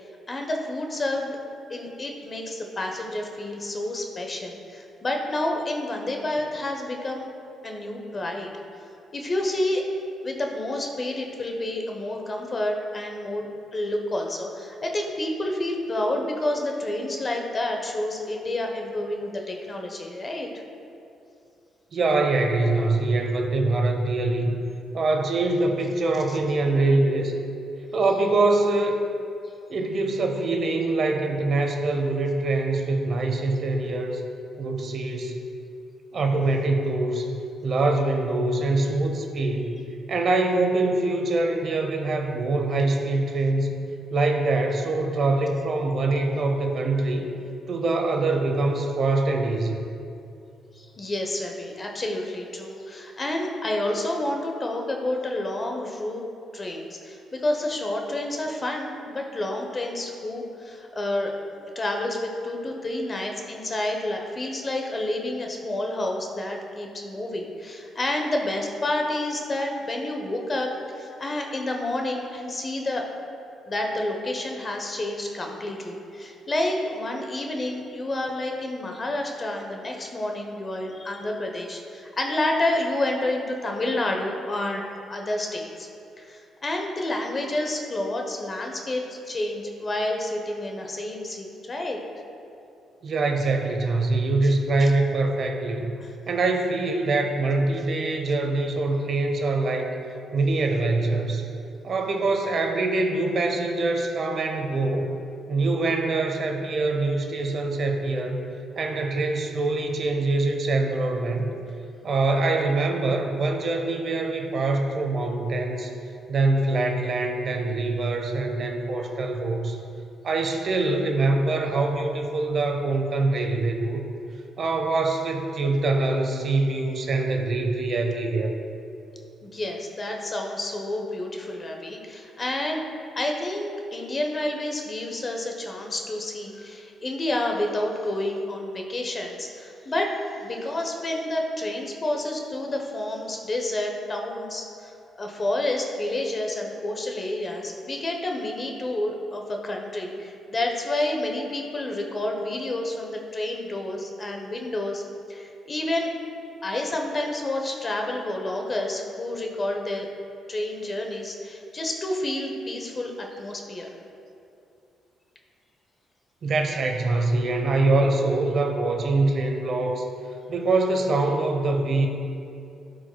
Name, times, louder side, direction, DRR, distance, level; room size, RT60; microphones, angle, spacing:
voice 1, 0.3-1.4 1.7-7.3 7.6-8.5 9.1-9.8 10.2-20.5 26.3-26.4 50.8-56.2 56.5-73.1 73.7-84.8 85.1-85.9 86.2-92.0 94.8-94.9 96.0-96.1 129.4-132.8 133.2-155.0 155.3-156.1 156.6-160.1 160.5-163.9, left 1 dB, 30° left, 2 dB, 0.9 m, -29 dB
voice 2, 21.9-24.7 24.9-27.3 27.9-29.0 29.7-34.2 34.6-35.4 36.1-39.8 40.1-43.7 44.1-47.3 47.7-49.8 93.0-95.9 96.3-99.9 100.3-101.4 101.8-105.1 105.5-108.4 108.8-111.5 112.0-115.9 116.3-119.8 120.2-124.0 124.6-128.5 166.4-170.0 170.5-172.1, right 2 dB, 55° right, 4 dB, 0.7 m, -24 dB
12.5 x 4.8 x 2.2 m, 2.6 s
cardioid pair, 90°, 0 cm